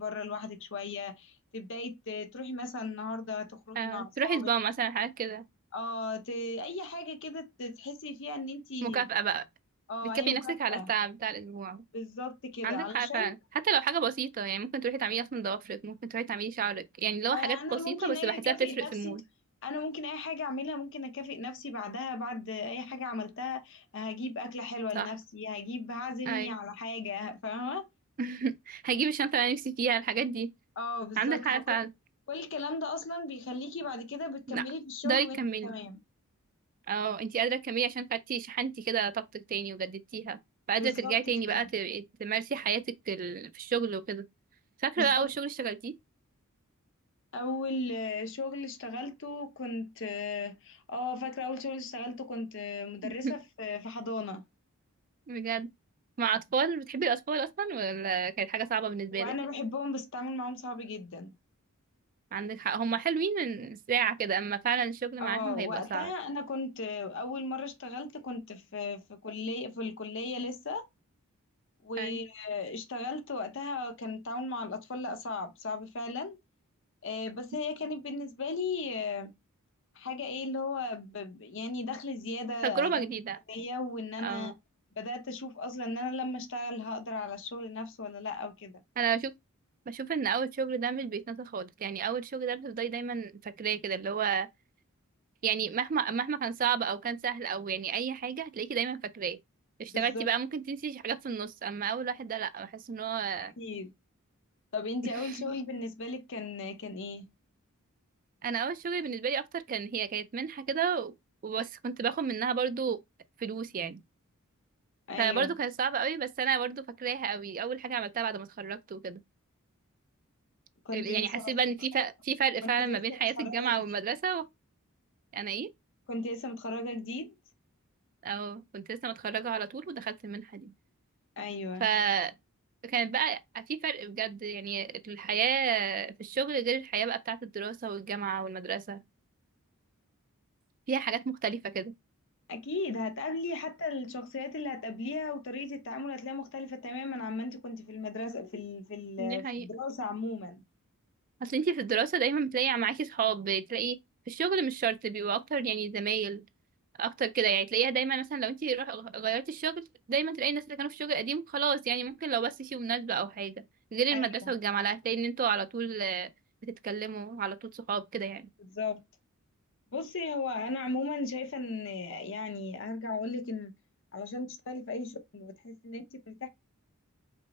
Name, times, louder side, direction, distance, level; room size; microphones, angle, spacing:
voice 1, 0.0-4.5 5.7-9.1 9.9-10.9 11.9-13.3 17.3-19.2 19.6-27.9 30.8-31.8 32.3-35.4 35.6-36.0 40.8-41.2 41.5-41.7 45.0-45.3 47.3-54.4 59.1-61.3 65.2-70.8 71.8-76.4 77.0-79.3 80.0-83.1 83.5-84.5 85.0-88.7 99.9-100.3 103.4-103.9 104.7-107.3 115.1-115.5 120.8-121.5 122.6-123.8 126.1-127.3 131.4-131.9 142.5-150.6 164.1-164.5 168.7-169.0 169.9-173.7 174.1-176.5, left 3 dB, 60° left, 0.8 m, -36 dB
voice 2, 3.8-5.4 8.8-9.4 10.1-11.8 12.6-13.4 13.7-19.2 24.9-25.1 26.3-26.6 28.2-30.5 31.2-31.9 34.5-34.6 35.0-35.7 36.9-40.4 40.7-44.2 44.8-45.9 53.0-53.3 55.3-55.7 56.2-59.3 62.3-66.1 72.0-72.2 82.6-83.4 84.2-84.5 89.0-89.3 89.9-94.5 95.4-99.4 99.8-103.5 105.2-105.5 108.4-111.1 111.4-113.0 113.4-114.0 115.2-119.2 120.9-124.4 125.3-125.7 128.2-130.7 131.8-132.3 132.8-139.0 140.9-141.9 149.2-149.6 151.4-154.0 154.3-156.4 157.0-159.7 160.1-163.5 163.9-166.3 166.7-168.5, right 7 dB, 40° right, 0.4 m, -31 dB
5.2 x 2.1 x 4.1 m
head